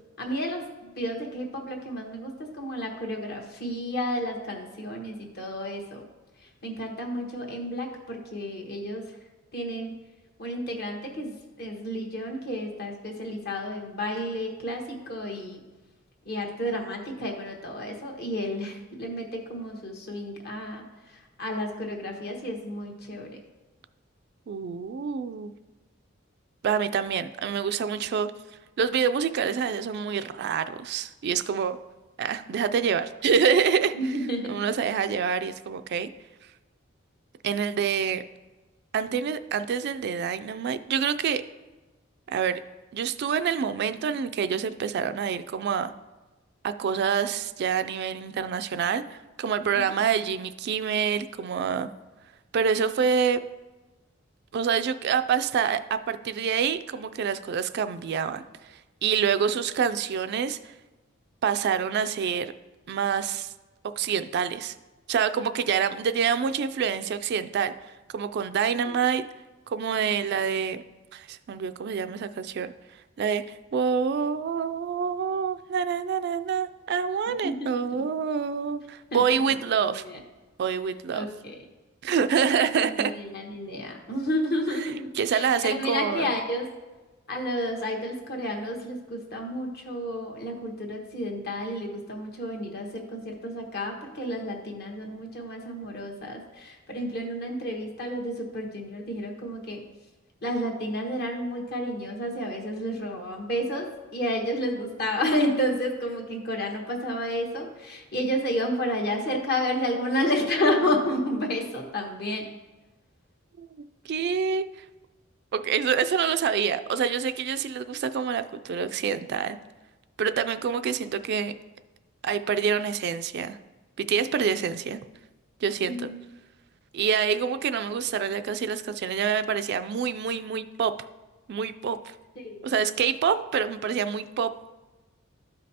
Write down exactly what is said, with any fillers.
A mí de los videos de K-pop lo que más me gusta es como la coreografía de las canciones y todo eso. Me encanta mucho En Black porque ellos tienen un integrante que es, es Lee Jeon, que está especializado en baile clásico y, y arte dramática y bueno, todo eso. Y él le mete como su swing a, a las coreografías y es muy chévere. Uh. A mí también, a mí me gusta mucho. Los videos musicales a veces son muy raros y es como, ah, déjate llevar. Uno se deja llevar y es como, ok. En el de, antes, antes del de Dynamite, yo creo que, a ver, yo estuve en el momento en el que ellos empezaron a ir como a, a cosas ya a nivel internacional, como el programa de Jimmy Kimmel, como a, pero eso fue, o sea, yo hasta a partir de ahí como que las cosas cambiaban. Y luego sus canciones pasaron a ser más occidentales. O sea, como que ya, era, ya tenía mucha influencia occidental. Como con Dynamite, como de la de... Ay, se me olvidó cómo se llama esa canción. La de... Whoa, na, na, na, na, na, I want it all. Boy with Love. Boy with Love. Okay. No tenía ni idea. Que esa las hace con... Mira que a ellos... A los idols coreanos les gusta mucho la cultura occidental y les gusta mucho venir a hacer conciertos acá porque las latinas son mucho más amorosas. Por ejemplo, en una entrevista los de Super Junior dijeron como que las latinas eran muy cariñosas y a veces les robaban besos y a ellos les gustaba. Entonces como que en Corea no pasaba eso y ellos se iban por allá cerca a ver si alguna les daba un beso también. ¿Qué? Ok, eso, eso no lo sabía. O sea, yo sé que a ellos sí les gusta como la cultura occidental, pero también como que siento que ahí perdieron esencia. B T S perdió esencia, yo siento. Y ahí como que no me gustaron ya casi las canciones, ya me parecía muy, muy, muy pop, muy pop. Sí. O sea, es K-pop, pero me parecía muy pop.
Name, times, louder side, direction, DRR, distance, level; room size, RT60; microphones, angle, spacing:
voice 1, 0.2-6.1 6.4-9.2 9.5-9.9 10.4-15.6 16.2-23.4 33.9-34.5 49.7-49.8 68.9-69.0 77.3-78.0 79.1-80.2 81.1-81.6 82.7-86.7 87.3-99.8 100.4-112.5 125.8-126.2 132.4-132.7, equal, 50° left, 1 dB, 1.3 m, -31 dB
voice 2, 24.5-25.5 26.6-28.3 28.8-31.8 32.2-33.9 34.5-36.1 37.4-38.2 38.9-41.4 42.3-42.6 42.9-45.9 46.6-51.9 52.5-53.4 54.5-58.7 59.0-60.7 61.4-62.5 62.9-63.5 64.0-64.7 65.1-67.7 68.1-69.2 69.7-70.8 71.1-72.7 73.2-73.4 73.7-80.0 80.6-81.3 82.0-83.1 85.2-86.3 113.6-113.7 114.1-114.6 115.5-119.6 120.2-121.5 122.2-123.6 124.0-125.0 125.6-126.1 126.9-130.9 131.5-132.1 132.6-134.5, right 7 dB, 55° right, 11 dB, 0.3 m, -26 dB
12.5 x 5.2 x 2.8 m, 1.2 s
head